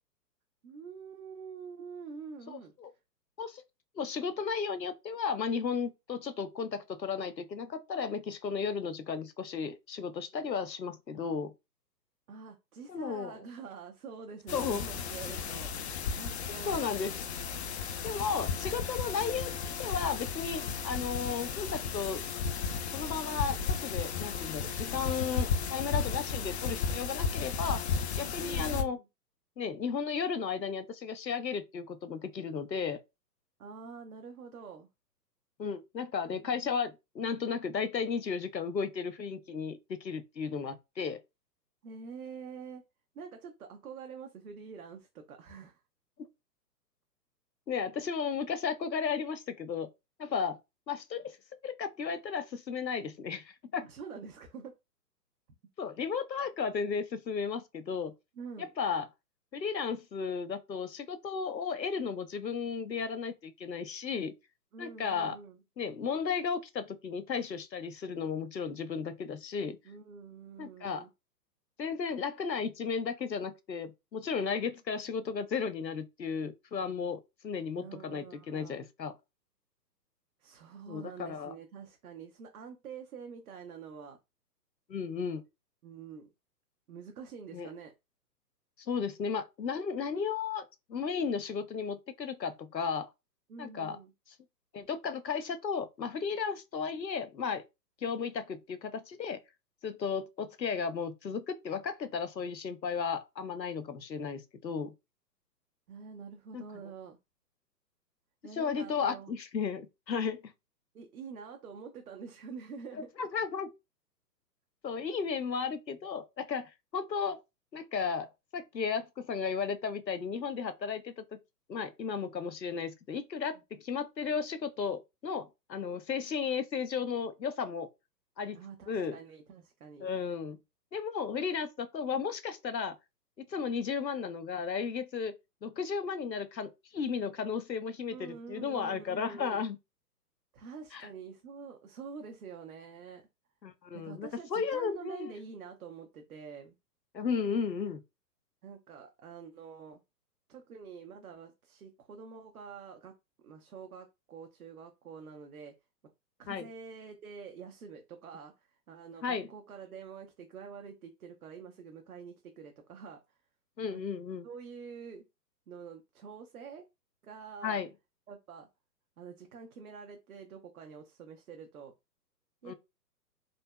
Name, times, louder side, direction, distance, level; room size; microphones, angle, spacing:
voice 1, 0.6-2.7 12.3-15.7 16.1-16.9 28.4-29.1 33.6-34.9 36.4-36.7 41.8-42.8 43.1-45.8 53.8-54.7 58.4-58.7 64.7-65.6 69.8-71.1 77.7-78.8 80.4-84.2 85.8-86.3 86.9-87.9 93.5-94.1 105.9-107.2 108.4-109.3 110.9-113.1 128.5-130.1 138.1-139.6 140.5-143.2 143.9-146.8 148.6-150.0 150.5-155.7 156.4-163.4 163.9-164.0 164.4-165.2 165.7-166.8 167.2-167.8 168.3-168.7 169.2-171.9 172.6-172.7, right 6 dB, 60° right, 0.9 m, -46 dB
voice 2, 2.5-2.9 3.4-3.6 4.0-11.5 12.9-13.4 14.5-14.8 16.7-17.1 18.0-19.5 19.8-22.2 22.9-29.0 29.6-33.0 35.6-41.2 47.7-49.9 50.2-50.6 50.9-51.4 51.6-53.9 55.8-58.1 58.6-59.0 59.5-64.3 64.8-65.4 65.8-69.8 70.6-71.0 71.8-79.1 80.9-81.5 84.9-85.4 87.5-87.7 88.8-90.6 90.9-93.1 93.6-94.0 94.7-97.6 98.0-99.4 99.8-104.9 106.5-106.6 108.6-110.5 113.2-113.7 114.8-117.4 117.7-121.4 121.7-127.9 128.4-128.6 128.9-129.2 130.0-130.6 130.9-133.0 133.5-135.3 135.6-139.8 140.9-141.1 143.6-145.3 147.1-148.0 156.5-156.7 159.2-159.5 163.8-164.4 167.6-167.9 172.6-172.7, left 6 dB, 85° left, 0.9 m, -34 dB
sound 1, 14.5-28.8, left 6 dB, 40° left, 0.6 m, -34 dB
4.1 x 2.8 x 2.2 m
figure-of-eight pair, 125°, 50 cm